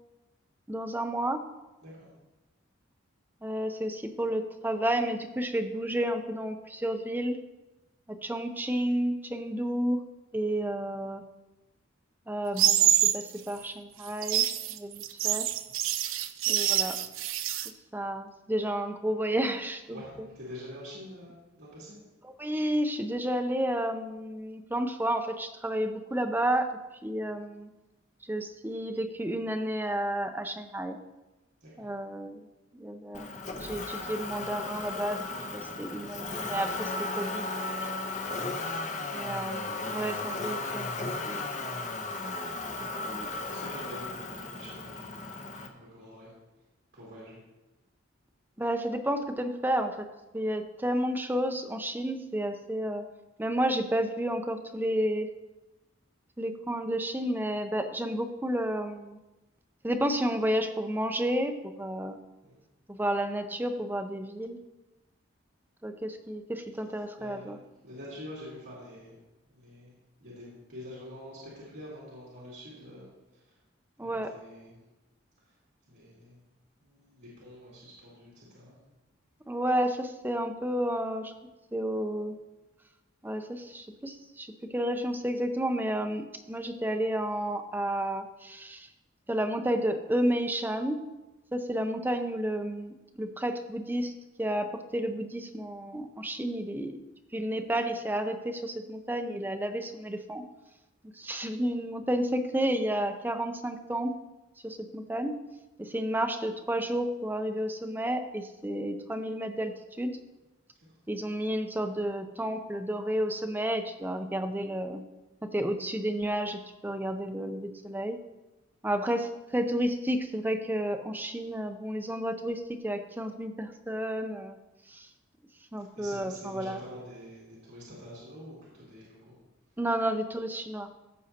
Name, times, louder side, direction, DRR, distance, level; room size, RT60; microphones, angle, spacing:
voice 1, 0.7-1.4 3.4-7.4 8.1-10.0 10.3-11.2 12.3-14.4 14.7-15.5 16.5-17.0 17.9-20.0 22.2-26.7 27.0-27.7 28.2-31.0 31.8-32.4 32.7-33.3 33.6-37.7 38.1-38.5 39.1-40.9 41.3-41.4 43.0-43.3 48.6-50.1 50.3-53.0 53.4-55.3 56.4-59.2 59.8-62.2 62.9-64.6 65.8-67.6 74.0-74.3 79.5-81.3 81.7-82.3 83.2-88.9 89.3-91.0 91.5-94.1 94.4-97.0 97.3-100.4 101.1-104.1 104.6-105.4 105.8-110.1 111.1-115.0 115.4-118.2 118.8-124.6 124.9-125.1 125.7-126.8 129.8-130.9, right 1 dB, 10° right, 6 dB, 0.5 m, -31 dB
voice 2, 1.8-2.1 19.8-22.0 31.6-31.9 43.4-46.3 46.9-47.4 62.4-62.6 67.2-69.2 69.5-73.6 74.0-74.8 75.4-75.5 75.9-76.4 76.8-78.8 125.9-129.3, equal, 70° right, -7 dB, 2.6 m, -46 dB
sound 1, 12.6-13.2 14.1-17.7, right 11 dB, 85° right, 0.5 m, -26 dB
Motor vehicle (road), 33.1-45.7, left 3 dB, 35° left, 0.8 m, -35 dB
14.5 x 6.2 x 2.8 m, 1.0 s
head